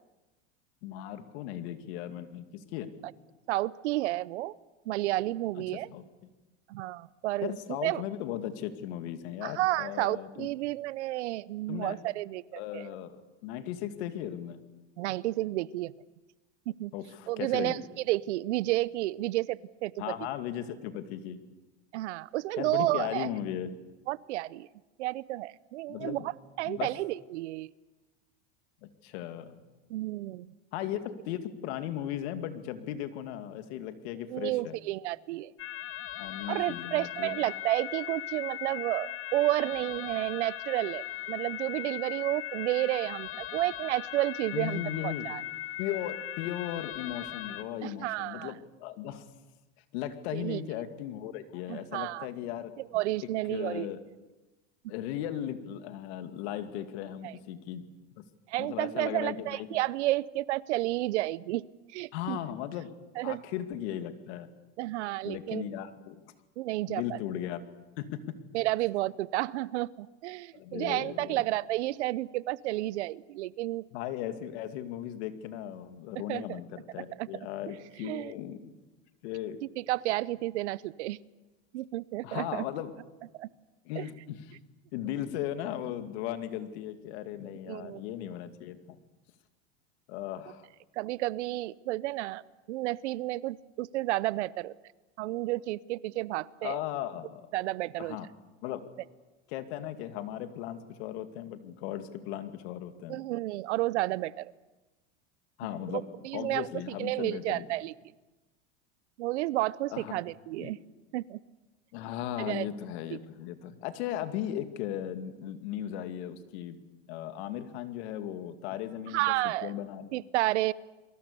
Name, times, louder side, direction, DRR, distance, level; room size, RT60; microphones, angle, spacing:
voice 1, 0.8-2.9 5.9-6.0 7.4-10.5 11.7-12.0 12.5-14.6 16.9-17.8 20.0-21.4 22.6-23.7 25.9-26.3 26.7-26.9 28.8-29.6 30.7-31.0 31.2-34.8 36.2-37.4 44.5-45.3 45.8-49.3 49.9-52.7 53.5-54.0 54.9-57.9 58.6-59.8 62.1-62.9 63.2-64.5 65.2-66.2 66.9-67.6 68.0-68.4 70.5-71.4 73.9-78.7 79.2-79.6 82.2-82.9 83.8-84.6 84.9-89.0 90.1-90.7 96.6-97.5 98.0-98.3 98.6-98.8 99.5-103.2 105.6-106.0 106.3-107.7 109.9-110.2 110.6-110.7 111.9-116.8 117.1-120.2, left 11 dB, 70° left, 9 dB, 2.4 m, -37 dB
voice 2, 3.5-4.5 4.9-5.9 6.7-8.0 9.4-12.8 15.0-15.9 16.7-16.9 17.3-20.1 21.9-23.3 24.1-24.7 25.0-26.3 26.6-27.7 29.9-30.5 34.3-35.5 36.5-45.4 47.8-48.5 50.3-50.6 51.7-52.3 52.9-53.9 54.8-54.9 57.2-57.3 58.5-61.7 61.9-62.4 63.2-63.4 64.8-65.6 66.6-67.2 68.5-73.9 76.3-76.6 77.2-77.3 78.0-78.3 79.6-81.2 81.7-82.6 83.4-83.5 84.0-84.1 87.7-88.0 91.0-92.4 92.7-94.7 95.2-96.8 97.5-98.2 103.1-104.5 105.9-106.7 107.0-107.9 109.2-110.8 111.1-111.4 112.4-112.7 119.1-119.7 120.1-120.7, right 17 dB, 80° right, 21 dB, 0.8 m, -31 dB
sound 1, 35.6-47.6, left 13 dB, 40° left, 1.8 m, -39 dB
29.0 x 23.0 x 6.9 m, 1.1 s
hypercardioid pair, 105°, 34 cm